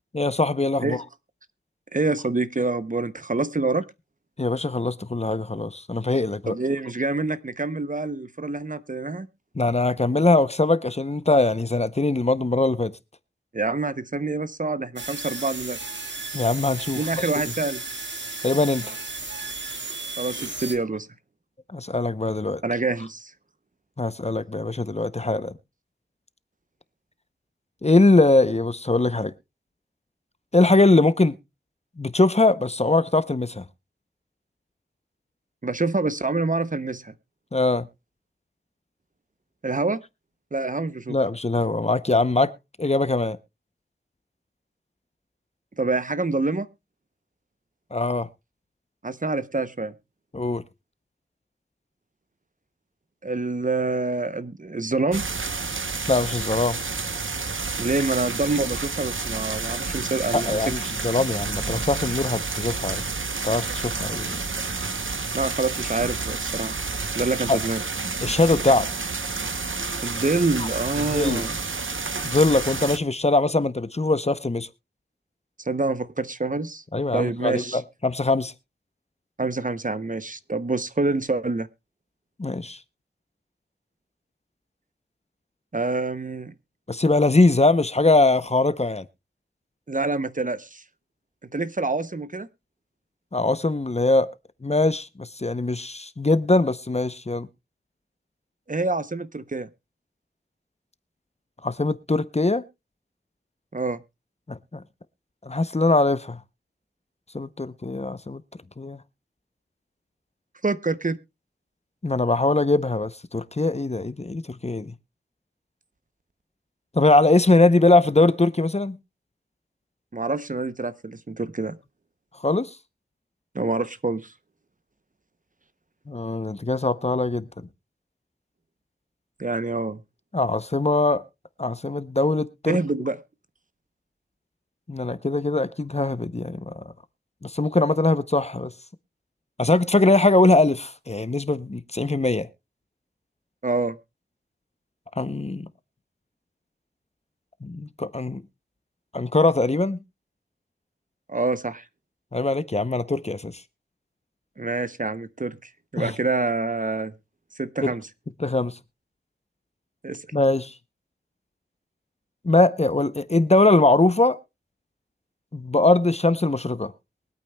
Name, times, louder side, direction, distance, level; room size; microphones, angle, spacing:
voice 1, 0.1-1.0 4.4-6.6 9.6-12.9 16.3-17.0 18.4-18.9 21.7-22.6 24.0-25.5 27.8-29.3 30.5-31.4 32.0-33.6 37.5-37.9 41.1-42.5 42.8-43.4 47.9-48.3 50.3-50.6 56.1-56.8 60.3-63.0 63.4-64.4 67.5-67.6 68.2-68.9 71.1-71.4 72.2-74.7 76.9-78.5 82.4-82.8 86.9-89.1 93.3-94.3 94.6-97.5 101.6-102.7 104.5-104.8 105.4-106.4 107.3-108.4 108.8-109.0 112.0-114.9 116.9-119.0 122.4-122.7 126.1-127.5 130.3-131.2 131.6-132.8 134.9-136.7 137.4-138.7 139.6-142.5 145.2-145.7 147.6-148.4 149.1-150.0 152.3-153.5 156.0-156.1 157.8-157.9 158.4-158.8 160.3-160.7 162.4-164.4 165.5-166.9, left 2 dB, 35° left, 0.6 m, -21 dB
voice 2, 1.9-3.8 6.5-9.3 13.5-15.8 17.0-17.8 20.2-21.1 22.6-23.3 35.6-37.1 39.6-40.0 40.5-41.2 45.8-46.7 49.0-49.9 53.2-55.3 57.8-60.6 65.3-66.8 67.1-67.8 70.0-71.6 75.7-76.8 77.1-77.8 79.4-81.7 85.7-86.5 89.9-90.8 91.4-92.5 98.7-99.7 103.7-104.0 110.6-111.2 120.1-121.8 123.5-124.3 129.4-130.0 132.7-133.2 143.6-144.0 151.3-151.8 154.6-157.1 157.6-158.0 160.0-160.3, right 3 dB, 45° right, 0.6 m, -26 dB
sound 1, 15.0-20.7, right 3 dB, 70° right, 1.8 m, -34 dB
sound 2, 55.1-73.0, right 4 dB, 85° right, 0.8 m, -30 dB
23.0 x 8.6 x 2.2 m
wide cardioid pair, 50°, 20 cm